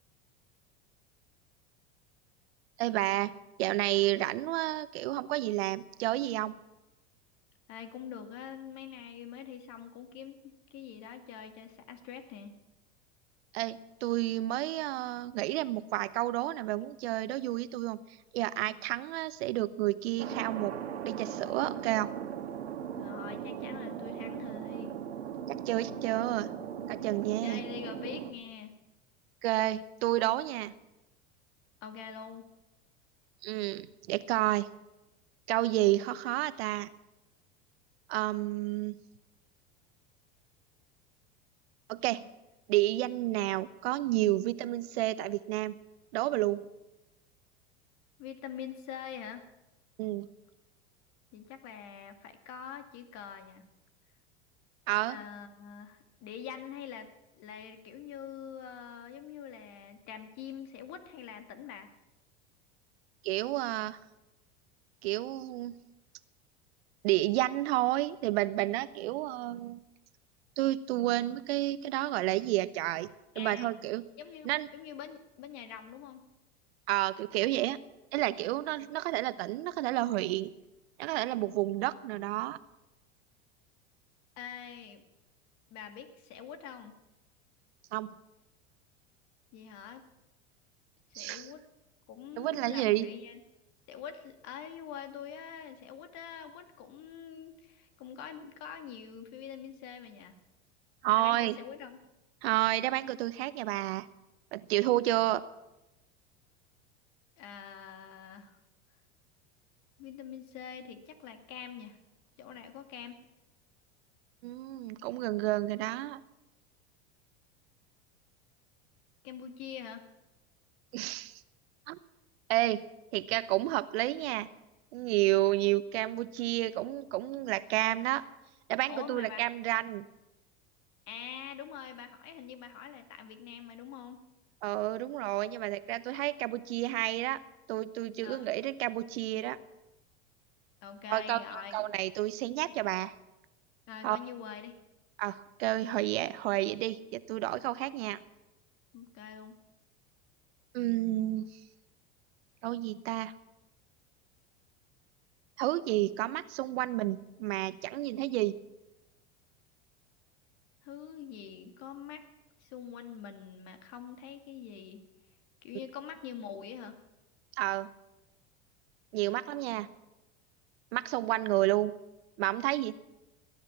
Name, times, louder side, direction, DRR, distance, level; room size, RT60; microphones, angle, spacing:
voice 1, 2.8-6.6 13.5-18.0 18.3-20.7 21.0-22.1 25.5-26.5 26.9-27.6 29.4-30.7 33.4-34.7 35.5-36.9 38.1-38.9 41.9-42.2 42.7-45.8 46.1-46.6 50.0-50.3 54.9-55.2 63.2-64.0 65.0-65.7 67.0-69.8 70.6-73.1 73.4-74.0 74.4-74.7 76.9-77.8 78.1-80.5 81.0-82.6 87.9-88.1 91.1-91.5 92.4-93.1 101.0-101.6 102.4-104.1 104.5-105.4 114.4-116.2 120.9-121.4 121.9-122.0 122.5-122.9 123.1-124.5 124.9-128.2 128.7-130.0 134.6-137.4 137.7-139.6 141.1-143.1 144.0-144.2 145.2-148.2 150.7-151.5 152.6-153.3 155.6-158.6 167.6-167.9 169.1-169.9 170.9-171.9 172.4-172.9, right 17 dB, 70° right, 16 dB, 0.8 m, -30 dB
voice 2, 7.7-12.5 23.0-24.9 27.4-28.7 31.8-32.5 48.2-49.4 51.3-53.6 55.1-57.1 57.3-61.9 73.3-73.7 74.2-76.2 78.8-78.9 84.4-85.0 85.7-86.9 89.5-90.1 91.1-91.6 92.1-93.4 93.9-100.4 101.1-102.0 107.4-108.6 110.0-112.0 112.4-113.2 119.2-120.1 128.9-129.4 131.1-134.2 138.2-138.5 140.8-141.9 143.9-144.8 148.9-149.5 160.8-162.2 162.6-165.0 165.6-166.9, left 8 dB, 55° left, 7 dB, 2.4 m, -45 dB
Thunder, 20.2-28.3, right 9 dB, 85° right, 1.4 m, -39 dB
19.0 x 10.0 x 7.2 m, 0.99 s
hypercardioid pair, 90°, 32 cm